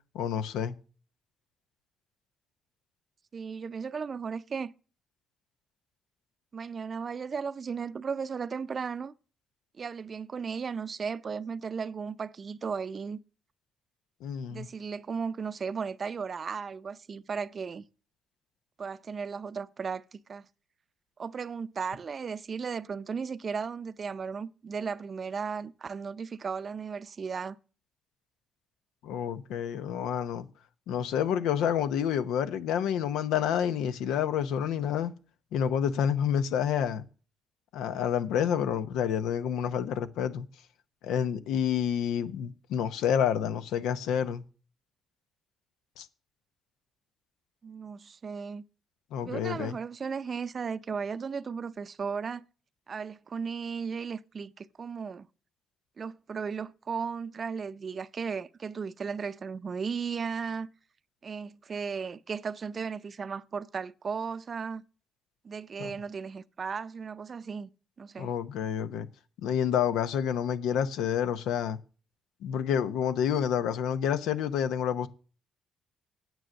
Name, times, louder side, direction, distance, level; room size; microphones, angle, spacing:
voice 1, 0.1-0.8 14.2-14.7 29.0-30.5 30.9-35.1 35.5-37.0 37.7-40.5 41.0-44.4 46.0-46.1 49.1-49.8 65.8-65.9 68.2-69.1 69.4-71.8 72.4-75.1, left 8 dB, 90° left, 0.7 m, -29 dB
voice 2, 3.3-4.7 6.5-9.1 9.8-13.2 14.5-17.8 18.8-20.5 21.2-27.6 47.6-48.6 49.2-52.4 52.9-55.3 56.0-60.7 61.2-64.8 65.4-67.7 68.0-68.3, right 5 dB, 45° right, 0.5 m, -35 dB
9.3 x 6.3 x 6.3 m
cardioid pair, 90°, 0 cm